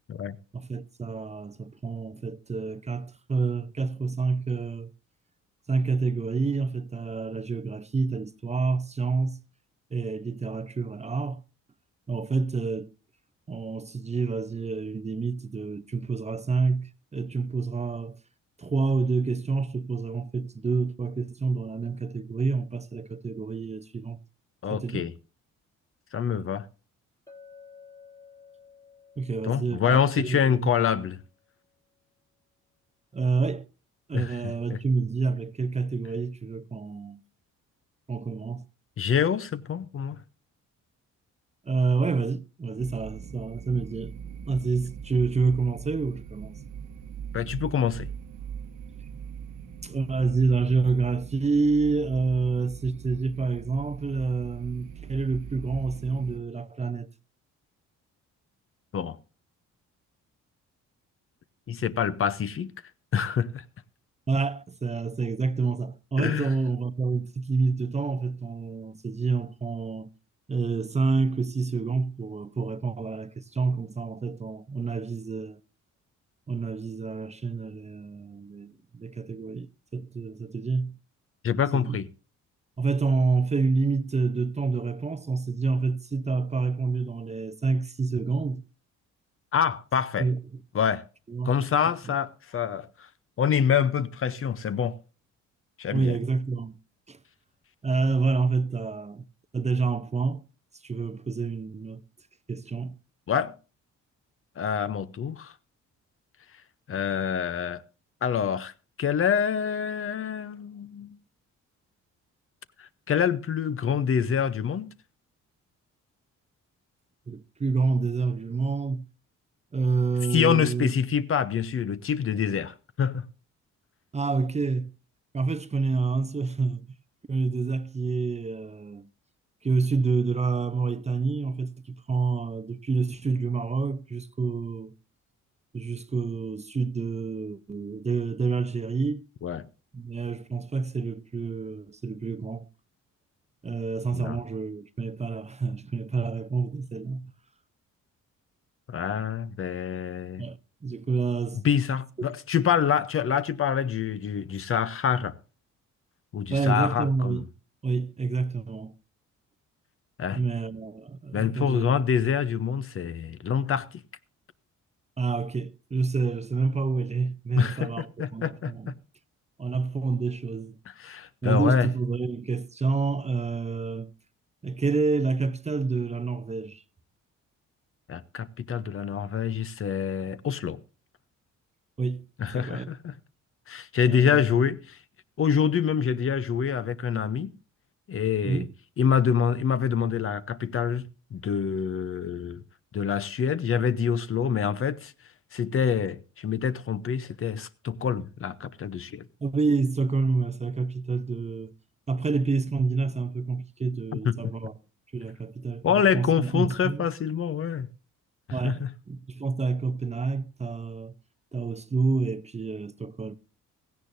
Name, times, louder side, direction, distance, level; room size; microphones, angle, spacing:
voice 1, 0.5-4.9 5.7-9.4 9.9-11.4 12.1-12.9 13.5-18.2 18.6-24.2 24.7-25.1 29.2-30.7 33.1-33.7 34.1-37.2 38.1-38.6 41.7-44.1 44.5-46.6 49.8-57.1 64.3-70.1 70.5-75.6 76.5-81.0 81.7-82.0 82.8-88.6 90.2-90.4 91.3-91.6 95.9-96.8 97.1-97.2 97.8-99.2 99.5-100.4 100.7-102.0 102.5-103.0 117.3-119.1 119.7-120.9 124.1-124.9 125.3-126.9 127.3-129.1 129.6-134.9 135.7-139.3 139.9-142.7 143.6-147.3 150.4-150.6 150.8-151.6 156.5-157.5 157.8-158.9 160.3-161.9 165.2-168.9 169.6-170.8 171.4-174.1 174.6-176.8 182.0-182.9 184.1-184.6 188.4-188.7 199.4-201.7 202.1-204.7 205.1-207.1 208.5-211.1 211.5-213.3, right 4 dB, 20° right, 0.6 m, -28 dB
voice 2, 24.6-25.1 26.1-26.7 29.5-31.2 34.1-34.8 39.0-40.2 47.3-48.1 58.9-59.2 61.7-62.7 63.1-63.6 66.2-66.5 81.4-82.1 89.5-90.3 90.7-91.0 91.4-93.1 93.4-95.0 95.8-96.2 103.3-103.5 104.6-105.5 106.9-107.8 108.2-108.7 109.0-111.2 112.8-114.9 120.3-123.2 139.4-139.7 144.1-144.4 148.9-150.4 151.6-155.4 156.3-157.4 160.2-160.4 161.3-164.0 167.6-168.9 171.0-171.9 178.1-180.8 182.4-183.1 183.7-185.0 185.4-187.5 188.1-188.7 189.0-192.6 192.9-195.1 195.5-199.3 204.2-204.5 205.8-207.9 208.6-208.9, left 7 dB, 45° left, 0.7 m, -26 dB
Chink clink, 27.3-31.3, left 5 dB, 10° left, 1.8 m, -53 dB
sound 1, 42.8-56.4, right 7 dB, 70° right, 1.3 m, -41 dB
16.5 x 15.0 x 2.6 m
cardioid pair, 90°, 30 cm